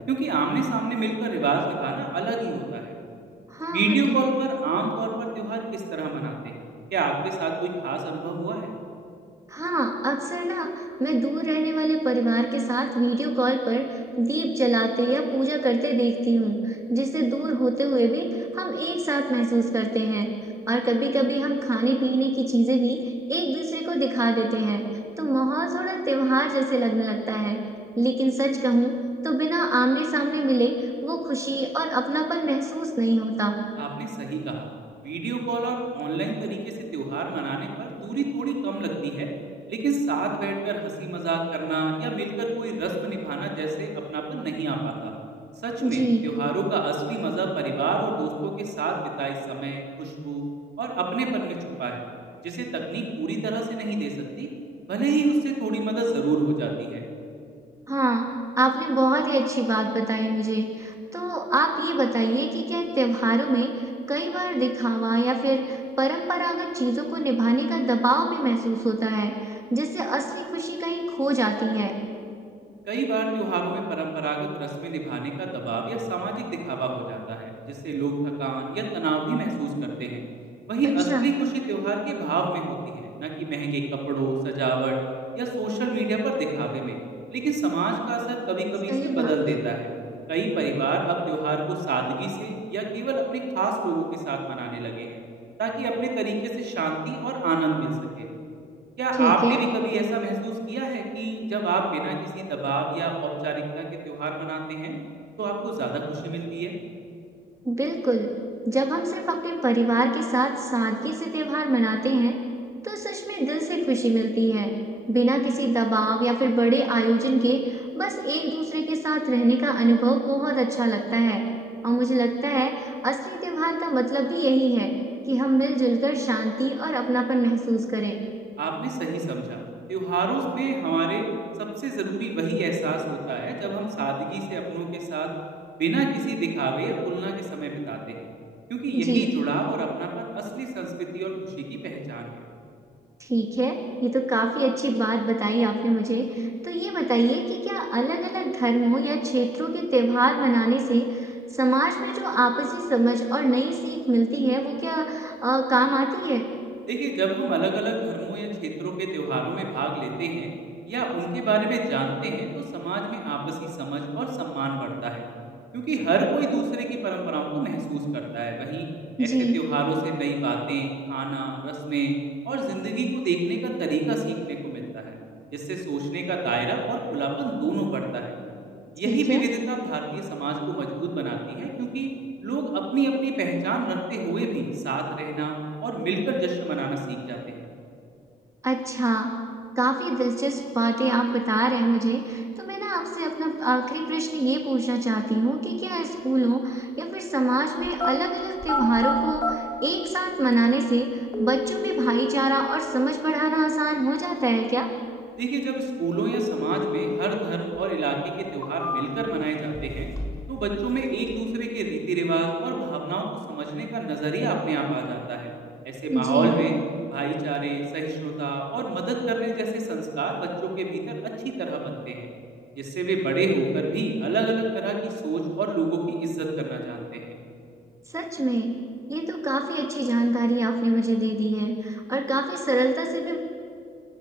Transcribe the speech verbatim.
क्योंकि आमने-सामने मिलकर रिवाज़ निभाना अलग ही होता है। हाँ, वीडियो कॉल ठीक। पर आम तौर पर त्योहार किस तरह मनाते हैं? क्या आपके साथ कोई खास अनुभव हुआ है? हाँ, अक्सर ना मैं दूर रहने वाले परिवार के साथ वीडियो कॉल पर दीप जलाते या पूजा करते देखती हूँ, जिससे दूर होते हुए भी हम एक साथ महसूस करते हैं। और कभी-कभी हम खाने-पीने की चीजें भी एक दूसरे को दिखा देते हैं, तो माहौल थोड़ा त्योहार जैसे लगने लगता है। लेकिन सच कहूँ तो बिना आमने-सामने मिले वो खुशी और अपनापन महसूस नहीं होता। आपने सही कहा। वीडियो कॉल और ऑनलाइन तरीके से त्योहार मनाने पर दूरी थोड़ी कम लगती है, लेकिन साथ बैठकर हँसी-मज़ाक करना या मिलकर कोई रस्म निभाना जैसे अपनापन नहीं आ पाता। सच में जी। त्योहारों का असली मज़ा परिवार और दोस्तों के साथ बिताए समय, खुशबू और अपनेपन में छुपा है, जिसे तकनीक पूरी तरह से नहीं दे सकती, भले ही उससे थोड़ी मदद ज़रूर हो जाती है। हाँ, आपने बहुत ही अच्छी बात बताई मुझे। तो आप ये बताइए कि क्या त्योहारों में कई बार दिखावा या फिर परंपरागत चीज़ों को निभाने का दबाव भी महसूस होता है, जिससे असली खुशी कहीं खो जाती है? कई बार त्योहारों में परंपरागत रस्में निभाने का दबाव या सामाजिक दिखावा हो जाता है, जिससे लोग थकान या तनाव भी महसूस करते हैं। वहीं अच्छा। असली खुशी त्योहार के भाव में होती है, न कि महंगे कपड़ों, सजावट या सोशल मीडिया पर दिखावे में। लेकिन समाज का असर कभी-कभी इसे सही बदल बात है। देता है। कई परिवार अब त्योहार को सादगी से या केवल अपने खास लोगों के साथ मनाने लगे हैं, ताकि अपने तरीके से शांति और आनंद मिल सके। क्या ठीक है। आपने भी कभी ऐसा महसूस किया है कि जब आप बिना किसी दबाव या औपचारिकता के त्योहार मनाते हैं, तो आपको ज़्यादा खुशी मिलती है? बिल्कुल, जब हम सिर्फ अपने परिवार के साथ सादगी से त्योहार मनाते हैं, तो सच में दिल से खुशी मिलती है। बिना किसी दबाव या फिर बड़े आयोजन के बस एक दूसरे के साथ रहने का अनुभव बहुत अच्छा लगता है। और मुझे लगता है असली त्योहार का मतलब भी यही है कि हम मिलजुल कर शांति और अपनापन महसूस करें। आपने सही समझा। त्योहारों में हमारे सबसे ज़रूरी वही एहसास होता है जब हम सादगी से अपनों के साथ बिना किसी दिखावे या तुलना के समय बिताते हैं। क्योंकि जी। यही जुड़ाव और अपनापन असली संस्कृति और खुशी की पहचान है। ठीक है, ये तो काफ़ी अच्छी बात बताई आपने मुझे। तो ये बताइए कि क्या अलग-अलग धर्मों या क्षेत्रों के त्योहार मनाने से समाज में जो आपसी समझ और नई सीख मिलती है, वो क्या अ, काम आती है? देखिए, जब हम अलग-अलग धर्मों या क्षेत्रों के त्योहारों में भाग लेते हैं या उनके बारे में जानते हैं, तो समाज में आपसी समझ और सम्मान बढ़ता है, क्योंकि हर कोई दूसरे की परंपराओं को महसूस करता है। वहीं जी। ऐसे त्योहारों से नई बातें, खाना, रस्में और ज़िंदगी को देखने का तरीका सीखने को मिलता है, जिससे सोचने का दायरा और खुलापन दोनों बढ़ता है। यही ठीक है। विविधता भारतीय समाज को मजबूत बनाती है, क्योंकि लोग अपनी-अपनी पहचान रखते हुए भी साथ रहना और मिलकर जश्न मनाना सीख जाते हैं। अच्छा, काफ़ी दिलचस्प बातें आप बता रहे हैं मुझे। तो मैं ना आपसे अपना आखिरी प्रश्न ये पूछना चाहती हूँ कि क्या स्कूलों या फिर समाज में अलग-अलग त्योहारों को एक साथ मनाने से बच्चों में भाईचारा और समझ बढ़ाना आसान हो जाता है क्या? देखिए, जब स्कूलों या समाज में हर धर्म और इलाके के त्योहार मिलकर मनाए जाते हैं, तो बच्चों में एक दूसरे के रीति रिवाज और भावनाओं को समझने का नजरिया अपने आप आ जाता है। ऐसे जी। माहौल में भाईचारे, सहिष्णुता और मदद करने जैसे संस्कार बच्चों के भीतर अच्छी तरह बनते हैं, जिससे वे बड़े होकर भी अलग अलग तरह की सोच और लोगों की इज्जत करना जानते हैं। सच में, ये तो काफ़ी अच्छी जानकारी आपने मुझे दे दी है और काफ़ी सरलता से भी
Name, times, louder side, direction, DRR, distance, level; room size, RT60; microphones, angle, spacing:
voice 1, 0.1-2.9 3.7-6.6 6.9-8.7 33.8-34.7 35.0-39.3 39.7-45.1 45.6-50.4 50.8-52.0 52.4-54.5 54.9-57.0 72.9-80.2 80.7-85.0 85.3-87.0 87.3-89.9 90.3-95.2 95.6-98.3 99.0-105.0 105.4-106.7 128.6-129.6 129.9-131.2 131.8-135.3 135.8-138.3 138.7-142.4 156.9-160.5 160.9-165.2 165.7-168.9 169.2-172.1 172.5-175.2 175.5-178.3 178.9-182.1 182.4-185.6 185.8-187.5 205.4-210.1 210.5-215.5 215.8-216.7 217.1-222.3 222.8-227.3, right 3 dB, 70° right, 2 dB, 4.0 m, -27 dB
voice 2, 3.5-4.2 9.5-20.4 20.7-24.9 25.2-27.6 28.0-29.0 29.2-33.6 45.8-46.3 57.9-72.0 80.8-81.3 88.9-89.6 99.2-99.6 107.6-108.3 108.7-112.4 112.8-114.7 115.1-121.4 121.8-124.9 125.2-128.2 138.9-139.3 143.2-156.5 169.2-169.6 179.0-179.4 188.6-189.3 189.8-204.9 216.1-216.5 228.1-228.8 229.1-233.4, right 2 dB, 15° right, 3 dB, 2.9 m, -24 dB
sound 1, 197.8-198.1 198.6-199.5 200.5-200.6 201.3-202.4 206.3-207.4 207.7-207.8 208.4-209.3 209.7-210.5 210.7-211.3, left 2 dB, 20° left, 4.7 m, -29 dB
28.5 x 20.5 x 8.5 m, 2.4 s
cardioid pair, 85°, 18 cm